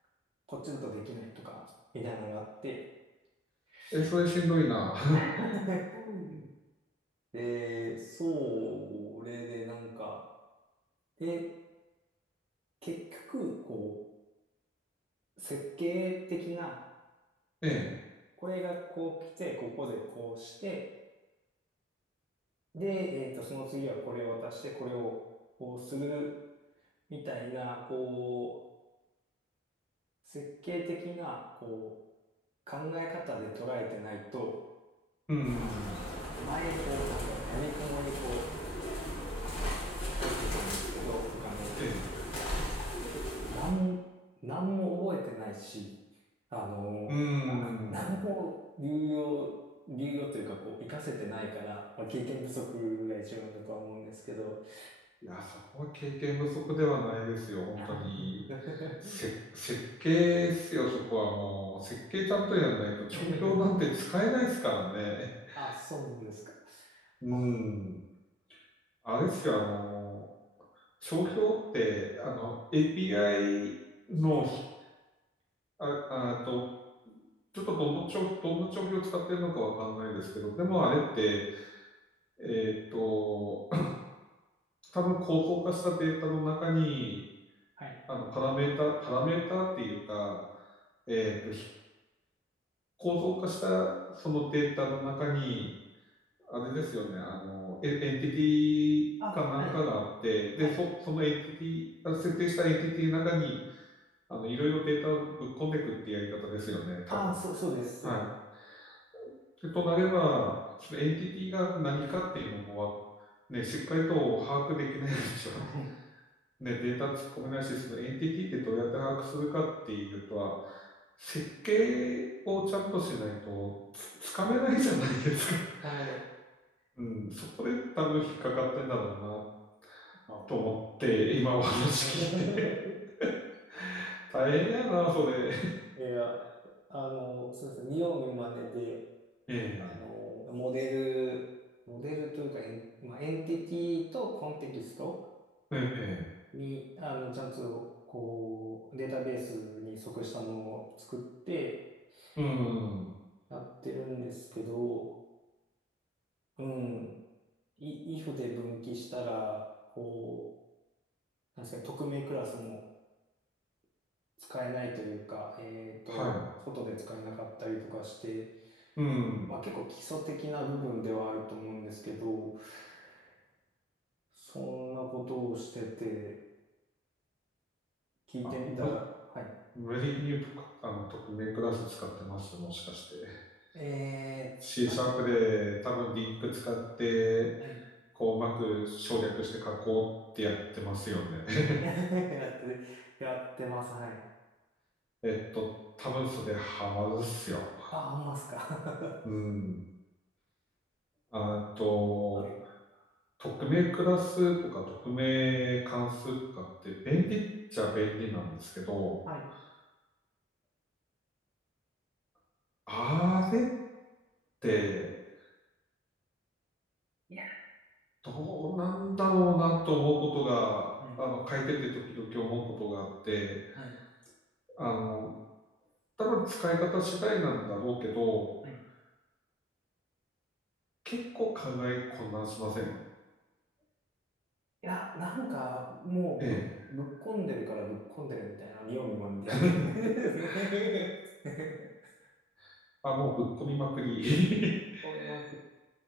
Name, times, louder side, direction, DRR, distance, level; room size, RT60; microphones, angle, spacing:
voice 1, 0.5-1.6 1.9-2.8 3.7-4.1 5.1-6.5 7.3-10.2 11.2-11.4 12.8-14.0 15.4-16.8 18.4-20.8 22.7-25.1 25.6-26.3 27.1-28.6 30.3-31.9 32.7-34.6 35.6-38.4 40.1-41.8 43.5-44.0 44.4-45.9 46.5-47.2 47.5-48.5 48.8-49.5 49.9-54.9 57.8-59.2 63.1-63.6 65.6-66.9 67.3-67.4 74.3-74.4 80.8-80.9 87.8-88.0 99.2-99.7 100.6-100.8 107.1-108.2 115.6-115.9 125.8-126.2 130.3-130.7 132.0-133.0 135.1-135.4 136.0-136.4 136.9-139.0 139.8-141.4 141.9-145.1 146.5-147.8 148.1-151.7 152.1-152.4 153.5-155.0 156.6-157.1 157.8-159.7 160.0-160.5 161.6-162.8 164.5-166.3 166.7-168.9 169.5-173.3 174.4-176.3 178.3-179.0 179.3-179.5 183.7-184.5 184.9-185.0 187.6-187.8 191.8-194.2 197.9-199.1 202.3-202.6 209.3-209.5 217.3-217.6 221.0-221.2 223.8-224.0 228.6-228.8 234.8-236.6 236.9-241.1 241.4-241.9 245.0-245.5, right 1 dB, 30° right, -5 dB, 0.5 m, -37 dB
voice 2, 3.9-5.2 17.6-17.9 35.3-36.0 41.8-42.0 47.1-48.1 55.2-58.4 59.1-65.8 67.2-67.9 68.5-68.6 69.0-70.2 71.0-73.7 74.1-74.6 75.8-76.6 77.1-77.2 77.5-81.8 82.4-83.9 84.9-87.2 88.1-90.4 91.1-91.6 93.0-95.7 96.4-99.0 99.3-103.8 104.3-107.3 108.0-108.3 108.6-109.3 109.6-110.5 110.8-112.9 113.5-115.6 116.6-120.9 121.2-126.2 127.0-129.4 129.9-130.2 130.5-130.7 131.0-132.3 133.2-133.3 133.7-135.7 139.5-140.0 145.7-146.3 152.4-153.1 166.1-166.4 169.0-169.5 178.4-178.9 179.7-180.5 180.8-183.4 184.6-187.7 188.1-190.0 190.4-191.8 195.2-195.7 196.0-198.0 199.2-199.8 201.3-202.7 203.4-207.4 207.7-209.2 212.9-213.7 214.6-215.1 218.2-220.9 221.2-223.9 224.8-225.3 226.2-228.5 231.0-233.0 236.4-236.6 239.5-239.7 240.4-240.7 242.6-242.7 243.0-245.4, equal, 5° left, -6 dB, 0.8 m, -31 dB
sound 1, 35.4-43.7, equal, 30° left, 0.9 m, -37 dB
5.4 x 2.7 x 2.3 m, 1.1 s
head